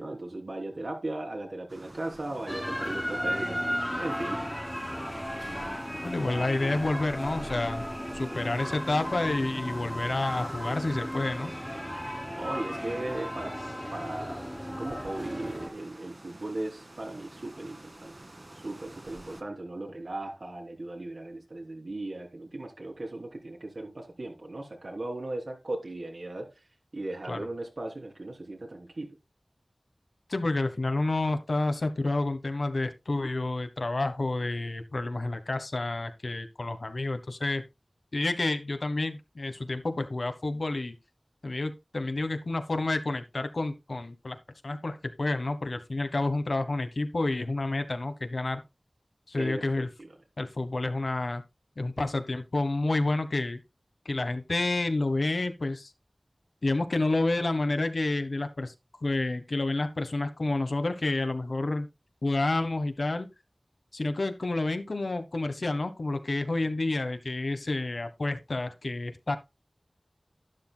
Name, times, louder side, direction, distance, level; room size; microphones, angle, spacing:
voice 1, 0.0-3.7 3.9-4.5 12.3-13.6 13.9-18.2 18.6-26.5 26.9-29.2 49.4-49.9, right 2 dB, 85° right, 3.1 m, -37 dB
sound 1, 1.7-19.4, right 1 dB, 50° right, 1.4 m, -48 dB
sound 2, 2.5-15.7, equal, 5° left, 1.5 m, -35 dB
voice 2, 6.0-7.8 8.1-11.5 27.3-27.5 30.3-37.6 38.1-41.0 41.4-44.4 44.6-48.6 49.3-49.9 50.4-51.4 51.8-53.6 54.0-55.9 56.6-58.7 59.0-61.9 62.2-63.3 63.9-69.4, left 2 dB, 85° left, 1.3 m, -29 dB
11.5 x 11.0 x 2.2 m
wide cardioid pair, 45°, 0 cm